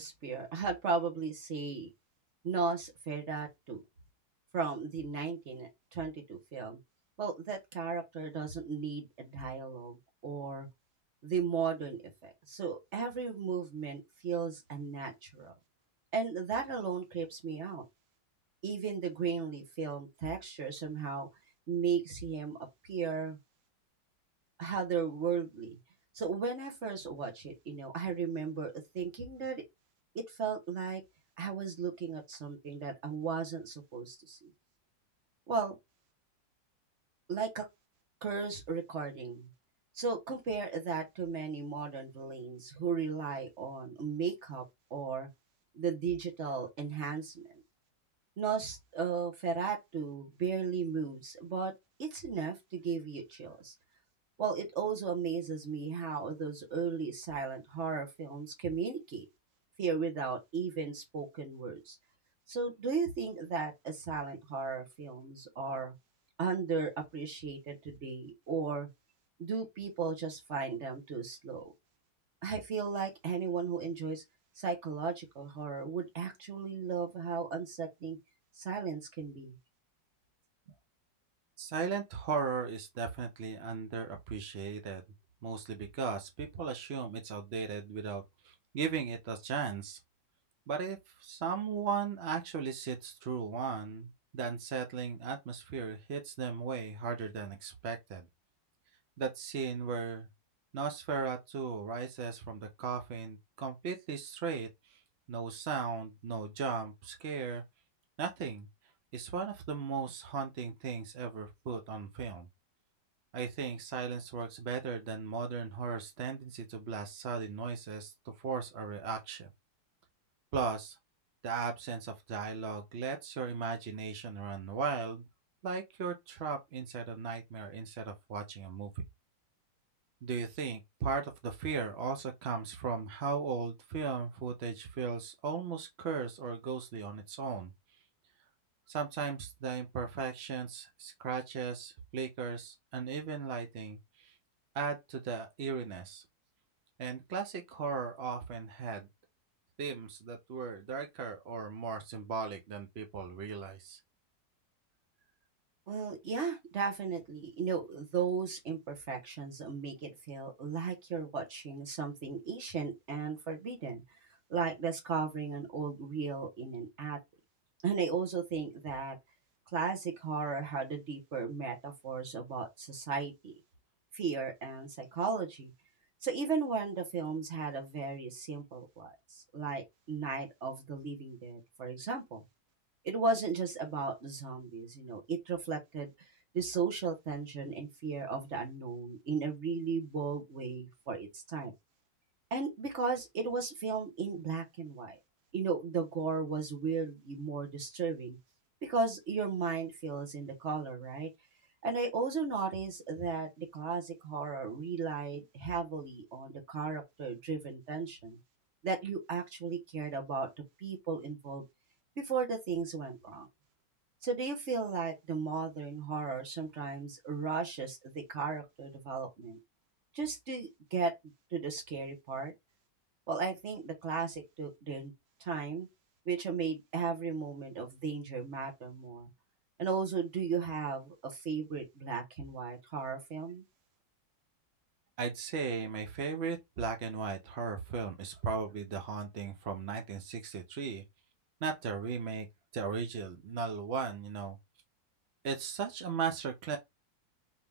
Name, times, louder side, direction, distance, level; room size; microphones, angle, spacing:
voice 1, 0.0-1.9 2.4-3.8 4.5-6.8 7.2-10.0 10.2-10.7 11.2-15.5 16.1-17.9 18.6-21.3 21.7-22.6 22.9-23.4 24.6-25.8 26.1-29.6 30.1-31.0 31.4-34.5 35.5-35.7 37.3-37.7 38.2-39.5 39.9-44.6 44.9-45.3 45.7-47.6 48.4-51.7 52.0-53.7 54.4-59.3 59.8-62.0 62.5-65.9 66.4-68.9 69.4-71.7 72.4-74.2 74.6-78.2 78.6-79.5 155.9-164.0 164.5-167.2 167.8-169.2 169.7-173.5 174.1-175.7 176.2-182.4 183.0-186.1 186.5-191.7 192.5-195.2 195.5-198.4 198.8-201.3 201.8-208.4 208.8-210.5 210.8-211.6 212.2-213.5 214.2-219.6 220.1-221.1 221.5-222.5 223.3-225.1 225.4-225.9 226.2-229.3 229.8-233.6, right 5 dB, 45° right, 1.2 m, -35 dB
voice 2, 81.6-85.0 85.4-90.0 90.7-98.3 99.2-100.3 100.7-105.0 105.3-107.6 108.2-108.7 109.1-112.5 113.3-119.5 120.5-121.0 121.4-125.2 125.6-128.9 130.2-137.7 138.9-144.3 144.7-146.2 147.0-149.1 149.8-154.0 235.2-241.0 241.6-242.5 242.7-244.6 245.4-246.8, right 5 dB, 65° right, 0.6 m, -37 dB
4.6 x 2.9 x 3.4 m
omnidirectional pair, 2.0 m